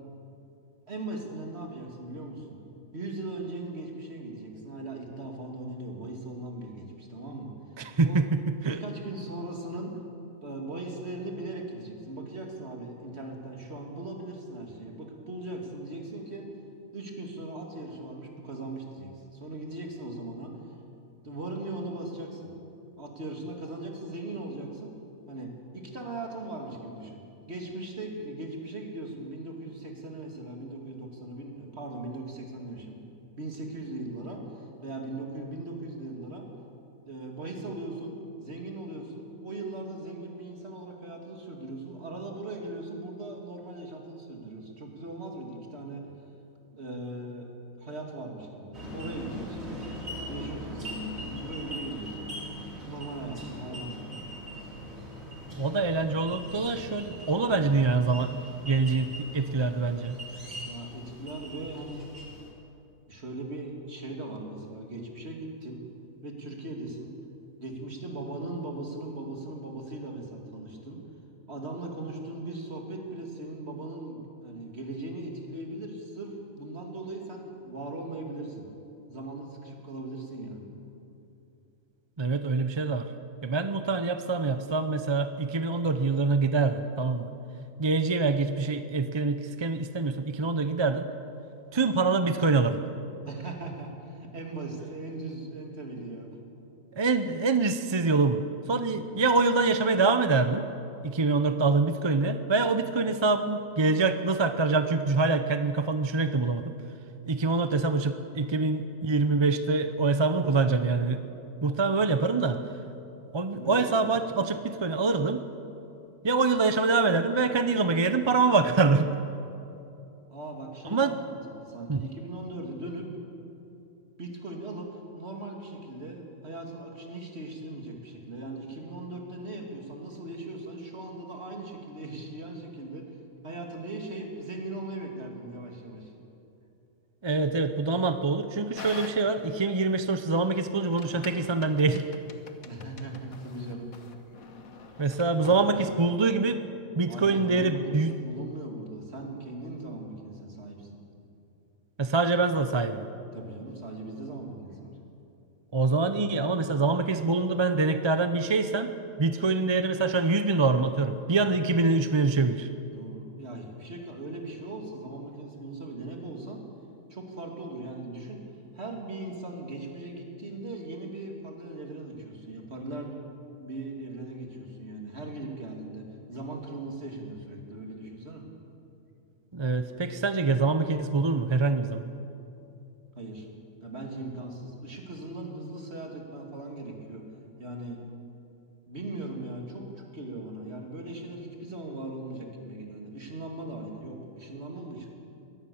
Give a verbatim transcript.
En basitinden ne yapacaksın biliyor musun? yüz yıl öncenin geçmişine gideceksin. Hala iddia falan oynanıyor. Bahis alınan bir geçmiş, tamam mı? Birkaç gün sonrasının bahislerini bilerek gideceksin. Bakacaksın abi internetten, şu an bulabilirsin her şeyi. Bakıp bulacaksın, diyeceksin ki üç gün sonra at yarışı varmış, bu kazanmış diyeceksin. Sonra gideceksin o zamana. Varın yoğunu basacaksın. At yarışında kazanacaksın, zengin olacaksın. Hani iki tane hayatın varmış gibi düşün. Geçmişte, geçmişe gidiyorsun bin dokuz yüz seksene mesela, bin dokuz yüz doksana, pardon bin dokuz yüz seksen demişim. bin sekiz yüzlü yıllara veya bin dokuz yüzlü yıllara e, bahis alıyorsun, zengin oluyorsun. O yıllarda zengin bir insan olarak hayatını sürdürüyorsun. Arada buraya geliyorsun, burada normal yaşantını sürdürüyorsun. Çok güzel olmaz mıydı? İki tane e, hayat varmış. Oraya gidiyorsun. Buraya gidiyorsun. Normal hayat. O da eğlence olurdu da şöyle, o da bence dünyanın zaman geleceği etkilerdi bence. Ya etkiler ve yani şöyle bir şey de var mesela, geçmişe gittin ve Türkiye'desin. Geçmişte babanın babasının babasının babasıyla mesela tanıştın. Adamla konuştuğun bir sohbet bile senin babanın hani geleceğini etkileyebilir. Sırf bundan dolayı sen var olmayabilirsin. Zamanla sıkışıp kalabilirsin yani. Evet, öyle bir şey de var. Ben muhtemelen yapsam yapsam mesela iki bin on dört yıllarına giderdim, tamam mı? Geleceği veya geçmişi etkilemek istemiyorsam iki bin on dörde giderdim. Tüm paranı Bitcoin alırdım. En basit, en düz, en temeli ya. En, en risksiz yolum. Sonra ya o yıldan yaşamaya devam ederdim. iki bin on dörtte aldığım Bitcoin'le veya o Bitcoin hesabımı geleceğe nasıl aktaracağım, çünkü hala kendimi kafamda düşünerek de bulamadım. iki bin on dört hesap açıp iki bin yirmi beşte o hesabımı kullanacağım yani. Muhtemelen böyle yaparım da. O, o hesabı aç, açıp Bitcoin'i alırdım. Ya o yılda yaşamaya devam ederdim veya kendi yılıma gelirdim, parama bakardım. Aa bak şimdi ama sanki iki bin on dörde dönüp Bitcoin'i alıp normal bir şekilde hayatın akışını hiç değiştirmeyecek bir şekilde, yani iki bin on dörtte ne yapıyorsan, nasıl yaşıyorsan şu anda da aynı şekilde yaşayan şekilde hayatında yaşayıp zengin olmayı beklerdim yavaş yavaş. Evet evet, bu daha mantıklı olur çünkü şöyle bir şey var, iki bin yirmi beş sonuçta zaman makinesi bulunca bunu düşünen tek insan ben değil. Mesela bu zaman makinesi bulduğu gibi Bitcoin'in değeri büyük. Bulunmuyor burada. Sen kendin zaman makinesine sahipsin. E sadece ben sana sahibim. Tabii canım, sadece bizde zaman makinesi var. O zaman iyi ama mesela zaman makinesi bulunduğunda ben deneklerden bir şeysem Bitcoin'in değeri mesela şu an yüz bin dolar mı atıyorum? Bir anda iki bine üç bine düşebilir. Doğru. Ya bir şey, öyle bir şey olsa, zaman makinesi bulunsa ve denek olsa çok farklı olur. Yani düşün, her bir insan geçmişe gittiğinde yeni bir paralel evren açıyorsun. Ya paralel bir evrene geçiyorsun. Her gelip geldiğinde zaman kırılması yaşanıyor sürekli, öyle düşünsene. Evet, peki sence zaman makinesi bulur mu herhangi bir zaman? Hayır, ya bence imkansız. Işık hızından hızlı seyahat etmen falan gerekiyor. Yani bilmiyorum yani, çok çok geliyor bana. Yani böyle şeyler hiçbir zaman var olmayacak gibi geliyor. Yani ışınlanma da aynı, yok ışınlanma mı ışık?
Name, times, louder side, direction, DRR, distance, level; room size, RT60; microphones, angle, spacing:
voice 1, 0.9-2.6 2.9-7.5 8.0-8.3 8.6-9.9 10.4-16.4 16.9-20.5 21.2-22.5 23.0-24.9 25.3-27.2 27.5-33.0 33.4-36.5 37.0-46.1 46.7-47.5 47.8-49.7 50.3-52.3 52.9-54.1 60.6-62.1 63.1-65.8 66.2-67.1 67.6-71.0 71.5-78.6 79.1-80.7 93.2-96.3 113.5-114.1 120.3-123.1 124.2-124.9 125.1-133.1 133.4-136.1 142.6-143.9 145.4-145.9 147.1-150.9 153.3-154.9 162.9-166.6 167.1-168.4 168.7-173.2 173.6-178.4 183.2-183.5 183.8-187.2 187.6-188.0 188.9-195.1, right 2 dB, 50° right, 1 dB, 2.9 m, -39 dB
voice 2, 7.8-8.8 55.5-60.1 82.2-83.1 83.4-87.3 87.8-91.1 91.7-92.8 96.9-100.7 101.0-106.7 107.3-111.2 111.6-112.6 113.3-115.4 116.2-119.1 120.8-121.1 121.9-122.1 137.2-142.0 145.0-146.6 147.0-148.1 152.0-153.1 155.7-158.9 159.2-162.7 179.5-182.1, right 3 dB, 30° right, 9 dB, 0.5 m, -25 dB
sound 1, 48.7-62.5, equal, 75° right, 4.9 m, -41 dB
printer close, 138.7-145.8, left 5 dB, 85° left, 1.8 m, -46 dB
23.0 x 17.5 x 7.2 m, 2.7 s
omnidirectional pair, 1.4 m